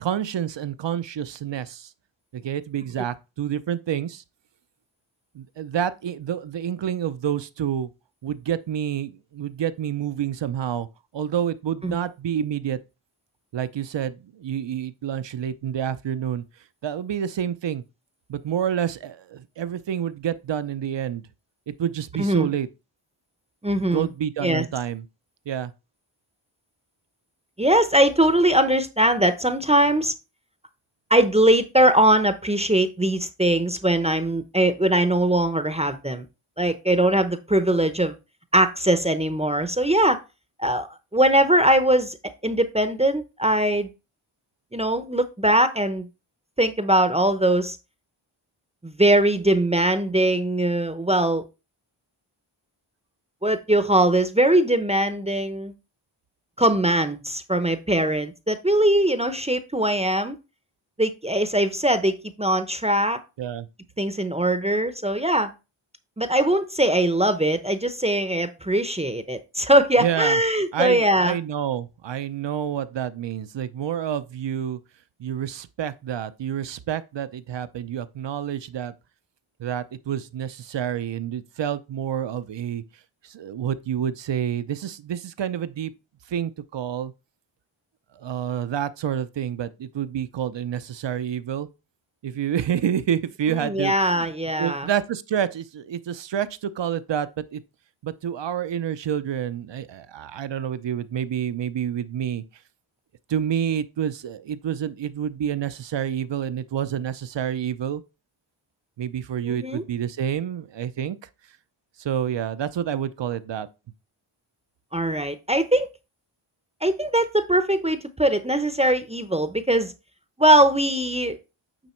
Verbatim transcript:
conscience and consciousness, okay, to be exact, two different things. That i- the, the inkling of those two would get me would get me moving somehow, although it would Mm-hmm. not be immediate. Like you said, you, you eat lunch late in the afternoon. That would be the same thing, but more or less, e- everything would get done in the end. It would just be so Mm-hmm. late. It Mm-hmm. won't be done on Yes. time. Yeah. Yes, I totally understand that. Sometimes I'd later on appreciate these things when I'm eh, when I no longer have them. Like I don't have the privilege of access anymore. So yeah, uh, whenever I was independent, I you know look back and think about all those very demanding. Uh, well, what do you call this? Very demanding commands from my parents that really you know shaped who I am. They, as I've said, they keep me on track, Yeah. keep things in order. So yeah, but I won't say I love it. I just say I appreciate it. So yeah, Yeah. so I I yeah, know. I know what that means. Like, more of you you respect that. You respect that it happened. You acknowledge that that it was necessary, and it felt more of a s- what you would say, this is this is kind of a deep thing to call, uh that sort of thing, but it would be called a necessary evil, if you if you Mm, had to. yeah, Well, yeah. that's a stretch. It's it's a stretch to call it that, but it but to our inner children, I I, I don't know with you, but maybe maybe with me, to me it was it was an it would be a necessary evil, and it was a necessary evil. Maybe for you it would Hmm. be the same, I think. So yeah, that's what I would call it. That. All right. I think I think that's the perfect way to put it. Necessary evil, because well, we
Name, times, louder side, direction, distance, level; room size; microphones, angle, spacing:
voice 1, 0.0-1.9 2.3-4.2 5.3-7.9 8.2-10.9 11.1-12.8 13.5-16.4 16.8-17.8 18.3-21.2 21.7-22.7 23.9-25.0 25.5-25.7 63.4-63.7 70.0-70.4 70.7-74.8 75.2-78.9 79.6-82.8 83.2-85.9 86.3-87.1 88.2-91.7 92.2-94.3 94.6-97.6 98.0-102.4 103.3-108.0 109.0-111.2 112.0-113.7, right 9 dB, 60° right, 0.7 m, -28 dB
voice 2, 22.2-22.5 23.6-24.1 24.4-24.6 27.6-30.1 31.1-36.3 36.6-38.2 38.5-40.2 40.6-40.9 41.1-42.2 42.4-43.9 44.7-46.1 46.6-47.8 48.8-51.4 53.4-55.7 56.6-60.4 61.0-63.2 64.0-65.5 66.2-71.3 93.5-94.9 109.5-109.8 114.9-115.9 116.8-119.9 120.4-121.4, right 1 dB, 15° right, 0.8 m, -21 dB
9.2 x 3.4 x 4.4 m
cardioid pair, 60°, 50 cm